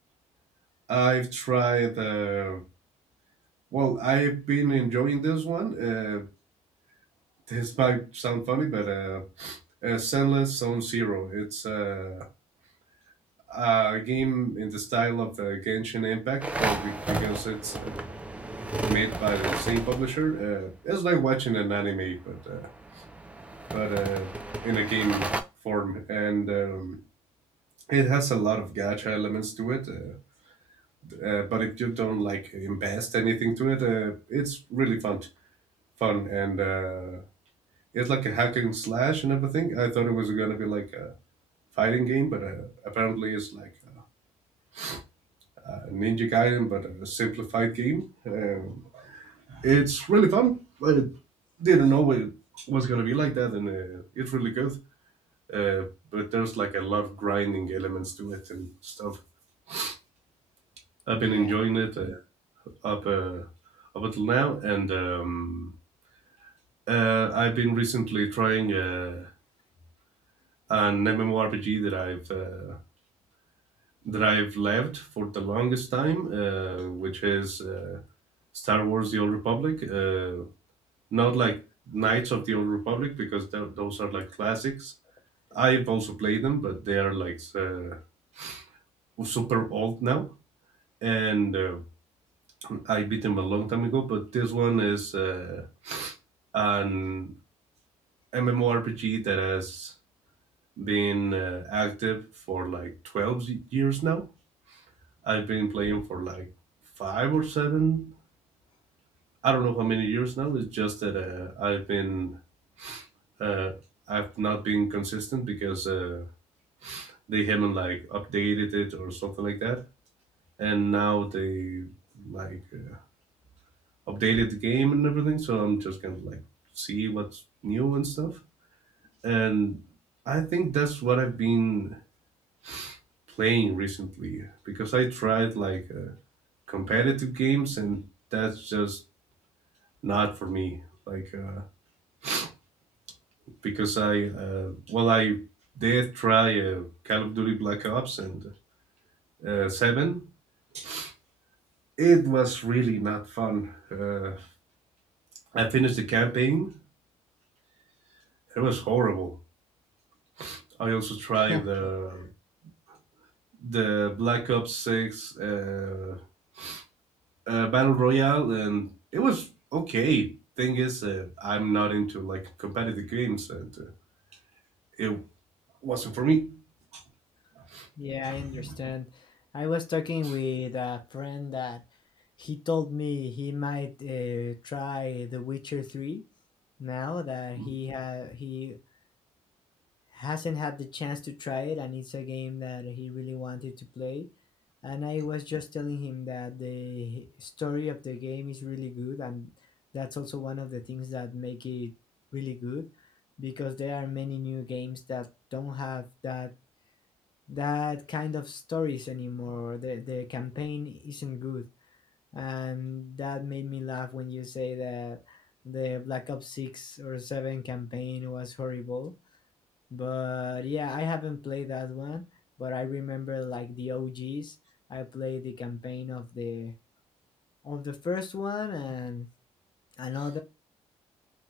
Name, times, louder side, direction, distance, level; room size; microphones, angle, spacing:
voice 1, 0.9-2.6 3.7-6.3 7.5-12.2 13.5-18.1 18.9-22.7 23.0-23.1 23.7-24.3 24.6-25.3 25.6-27.0 27.9-30.1 31.1-35.3 36.0-37.2 37.9-41.1 41.8-44.0 44.7-45.0 45.6-51.1 51.6-54.8 55.5-59.2 59.7-60.0 61.1-62.2 62.8-63.5 63.9-65.7 66.9-69.3 70.7-72.8 74.0-78.0 78.5-80.5 81.1-81.6 81.9-84.9 85.5-88.0 88.4-88.6 89.2-90.3 91.0-91.8 92.6-96.1 96.5-97.3 98.3-99.9 100.8-104.3 105.2-106.5 107.0-108.2 109.4-112.4 112.8-113.0 113.4-113.7 114.1-116.3 116.8-119.8 120.6-121.9 122.2-123.0 124.1-126.4 126.8-128.4 129.2-129.8 130.3-132.0 132.6-133.0 133.4-136.1 136.7-138.0 138.3-139.0 140.0-140.8 141.1-141.6 142.2-142.5 143.6-145.4 145.8-148.5 149.4-150.3 150.7-151.1 152.0-154.5 155.5-156.8 158.5-159.4 160.4-162.3 163.6-166.2 166.6-166.8 167.5-173.9 175.0-175.2 175.8-176.6 176.9-177.0 177.7-177.9 178.3-178.7 187.6-187.7, right 5 dB, 70° right, 1.1 m, -27 dB
sound 1, 16.4-20.4 22.3-25.4, right 2 dB, 10° right, 0.4 m, -33 dB
voice 2, 61.1-61.6 85.5-85.6 161.3-161.9 178.0-181.8 182.4-186.2 186.8-188.8 190.1-194.3 194.8-199.5 199.9-201.9 202.3-202.9 203.4-206.5 207.5-211.6 212.3-219.1 219.9-222.2 222.6-224.6 224.9-226.7 227.6-229.3 230.0-230.4, left 6 dB, 40° left, 0.6 m, -34 dB
3.1 x 2.7 x 2.3 m
cardioid pair, 95°, 12 cm